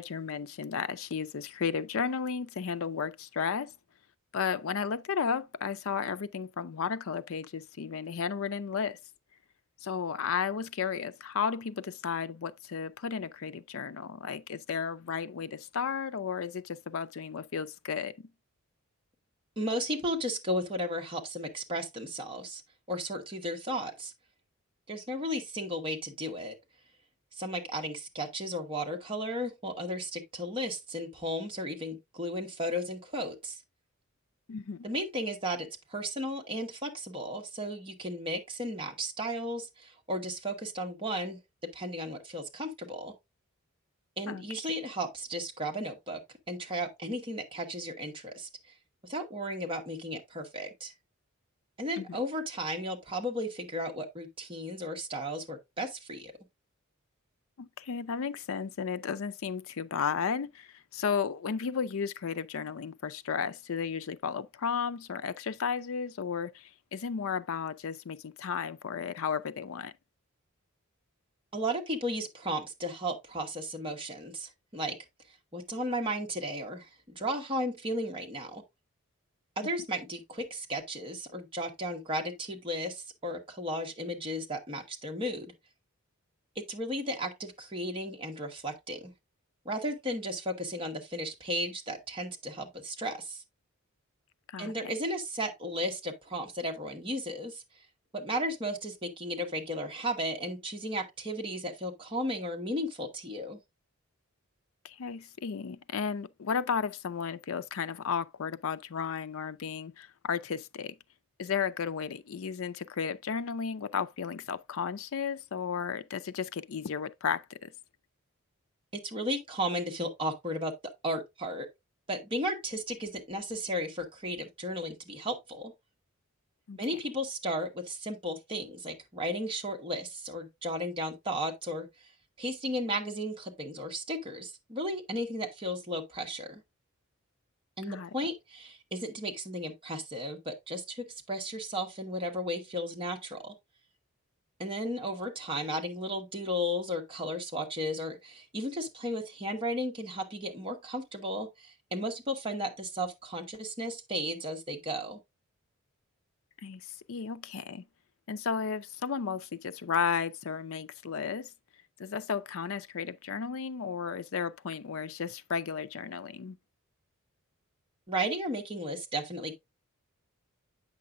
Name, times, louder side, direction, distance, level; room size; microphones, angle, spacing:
voice 1, 0.0-3.7 4.3-9.0 9.8-18.3 34.5-34.9 44.3-44.4 52.0-52.2 57.6-69.9 94.5-94.9 104.8-111.0 111.4-117.7 126.7-126.8 137.9-138.1 156.6-157.8 158.3-161.5 162.0-166.6, left 6 dB, 70° left, 0.5 m, -33 dB
voice 2, 19.6-22.6 22.9-24.1 24.9-26.6 27.3-33.6 34.8-41.4 41.7-43.1 44.2-46.2 46.5-48.5 49.0-50.9 51.8-56.3 71.5-75.0 75.5-78.6 79.6-85.5 86.5-89.1 89.6-93.4 94.6-97.6 98.1-103.6 119.0-120.7 121.0-121.7 122.1-125.7 126.8-131.9 132.4-136.6 137.8-143.5 144.6-155.2 168.1-169.5, equal, 25° right, 1.2 m, -34 dB
8.5 x 6.0 x 2.5 m
head